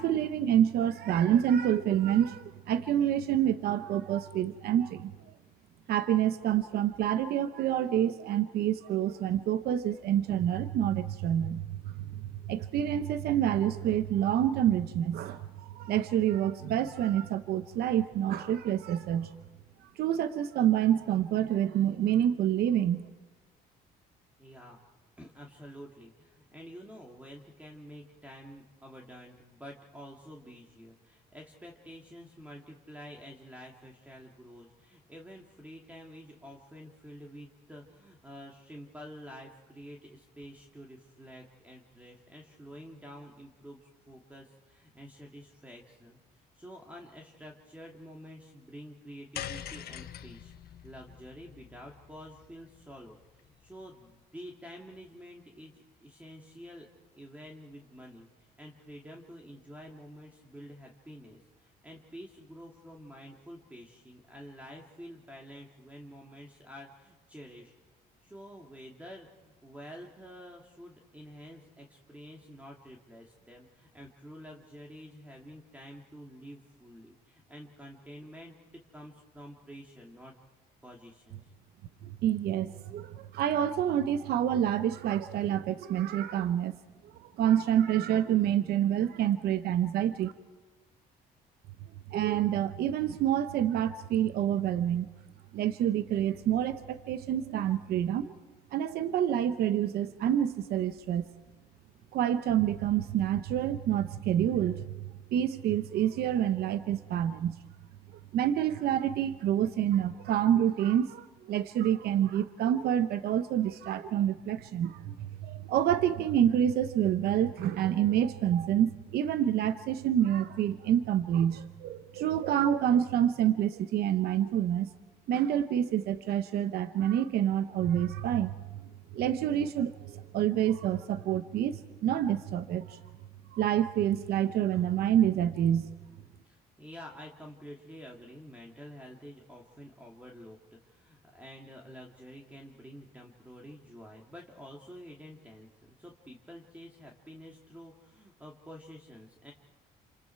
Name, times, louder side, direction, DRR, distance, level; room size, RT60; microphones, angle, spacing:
voice 1, 0.0-5.1 5.9-19.3 20.0-23.0 82.0-86.7 87.2-90.3 92.1-95.1 95.5-98.3 98.7-101.3 102.1-107.6 108.3-124.9 125.3-128.5 129.1-133.0 133.5-135.9, right 10 dB, 70° right, 11 dB, 1.0 m, -27 dB
voice 2, 24.4-24.8 25.2-56.9 57.1-67.7 68.2-80.3 80.8-81.4 136.5-149.5, equal, 10° right, 0 dB, 2.5 m, -49 dB
sound 1, 49.3-53.7, left 10 dB, 65° left, 1.2 m, -44 dB
28.0 x 27.5 x 4.7 m, 1.2 s
cardioid pair, 110°, 17 cm